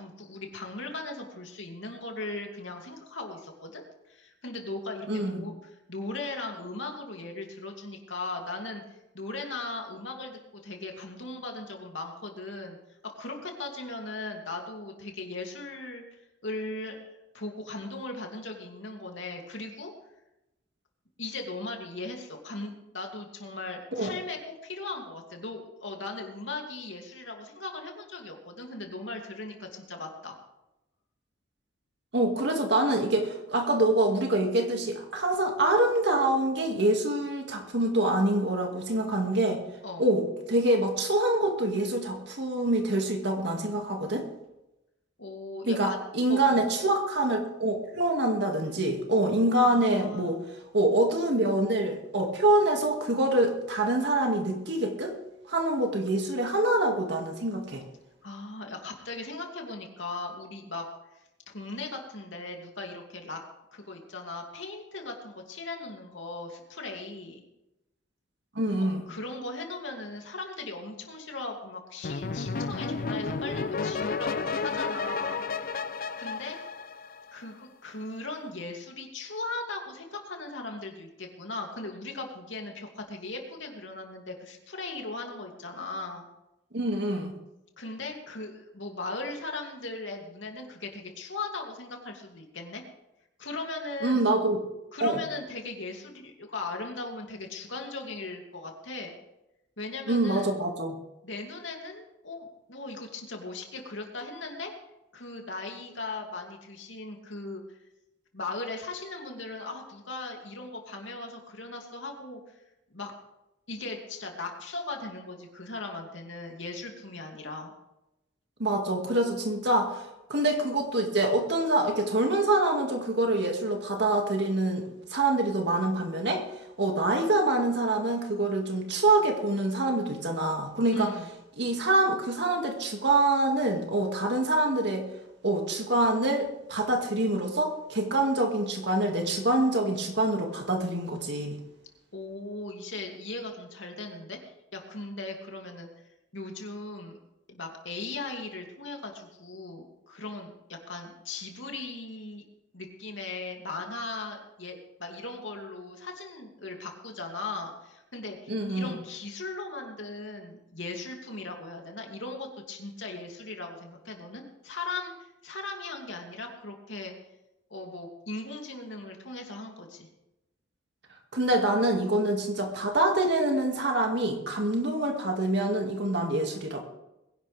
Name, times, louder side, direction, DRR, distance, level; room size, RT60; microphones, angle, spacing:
voice 1, 0.0-12.8 13.0-19.9 21.2-30.3 39.8-40.1 45.2-46.0 46.3-46.7 49.6-50.3 58.2-60.9 61.5-63.4 63.7-67.4 68.8-75.4 76.2-76.6 77.3-86.3 87.8-92.8 93.4-94.2 94.9-99.1 99.8-100.5 101.2-104.7 105.1-107.8 108.3-112.6 112.9-113.1 113.7-117.7 130.9-131.3 142.1-144.4 144.7-145.9 146.3-147.2 147.5-152.4 152.7-167.1 167.7-170.1, left 3 dB, 85° left, 2 dB, 2.6 m, -38 dB
voice 2, 5.1-5.5 24.0-24.1 32.1-39.6 40.0-44.3 45.7-50.4 50.7-55.1 55.5-57.8 68.6-69.0 86.7-87.3 94.0-94.6 95.0-95.2 100.1-101.0 118.6-120.0 120.3-124.8 125.1-126.4 126.8-131.1 131.6-135.1 135.4-141.6 158.5-158.9 171.3-176.8, right 1 dB, 65° right, 3 dB, 2.2 m, -25 dB
sound 1, 72.0-77.5, left 4 dB, 50° left, 0.6 m, -32 dB
21.5 x 11.0 x 3.5 m, 0.92 s
head